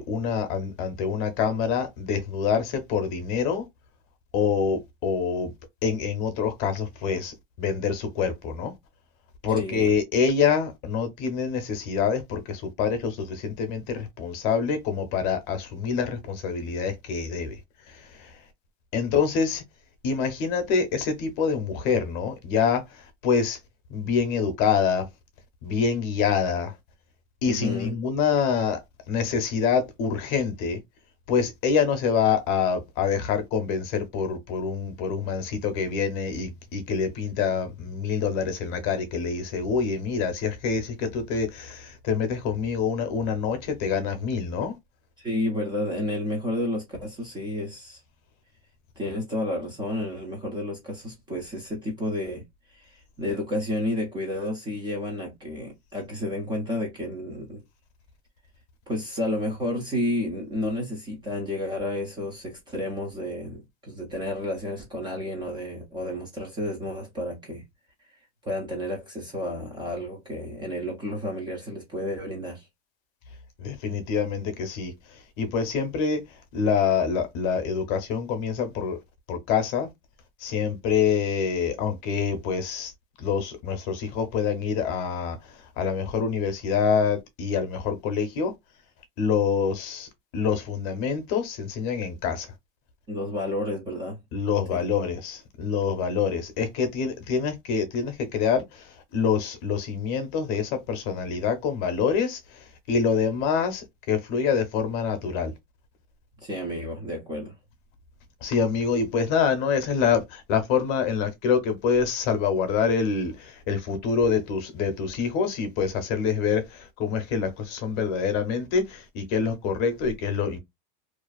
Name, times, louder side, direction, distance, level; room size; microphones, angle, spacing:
voice 1, 0.0-3.6 4.3-5.5 5.8-8.7 9.4-17.6 17.9-18.3 18.9-19.6 20.0-23.6 23.9-25.1 25.6-26.7 27.4-28.8 29.1-30.8 31.3-44.7 73.6-74.9 75.4-76.2 76.5-79.0 79.3-79.9 80.4-82.9 83.2-85.4 85.8-88.5 89.2-92.5 94.3-102.6 102.9-105.5 108.4-120.6, left 6 dB, 45° left, 0.7 m, -26 dB
voice 2, 9.6-9.9 27.5-27.9 45.2-48.0 49.0-52.4 52.7-57.6 58.9-67.6 68.4-72.7 93.1-94.2 94.7-94.8 106.4-107.5, left 1 dB, 15° right, 0.4 m, -31 dB
2.5 x 2.3 x 2.3 m
supercardioid pair, 155°, 34 cm